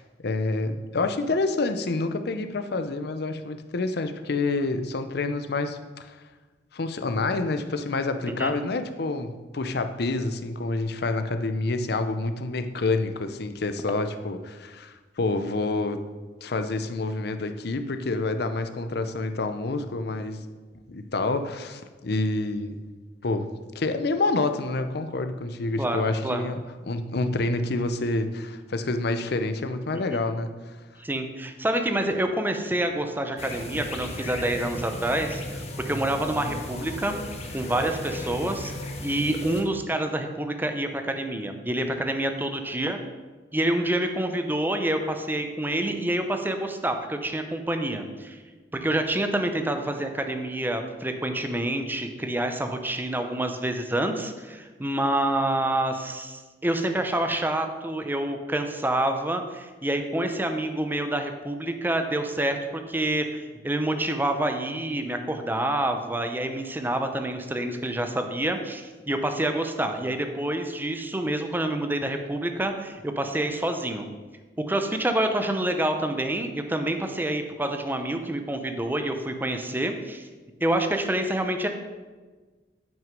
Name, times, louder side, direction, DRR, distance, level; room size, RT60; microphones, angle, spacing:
voice 1, 0.0-6.2 6.7-16.0 16.4-20.4 20.9-22.8 23.2-23.5 23.7-30.8, left 3 dB, 65° left, 9 dB, 0.7 m, -28 dB
voice 2, 25.8-26.5 29.9-30.2 31.0-37.2 37.5-38.7 39.0-43.0 43.5-48.4 48.7-74.1 74.7-80.3 80.6-81.7, right 1 dB, 10° right, 6 dB, 0.7 m, -27 dB
sound 1, 33.4-39.6, left 1 dB, 35° left, 1.2 m, -35 dB
9.2 x 6.0 x 5.2 m, 1.4 s
head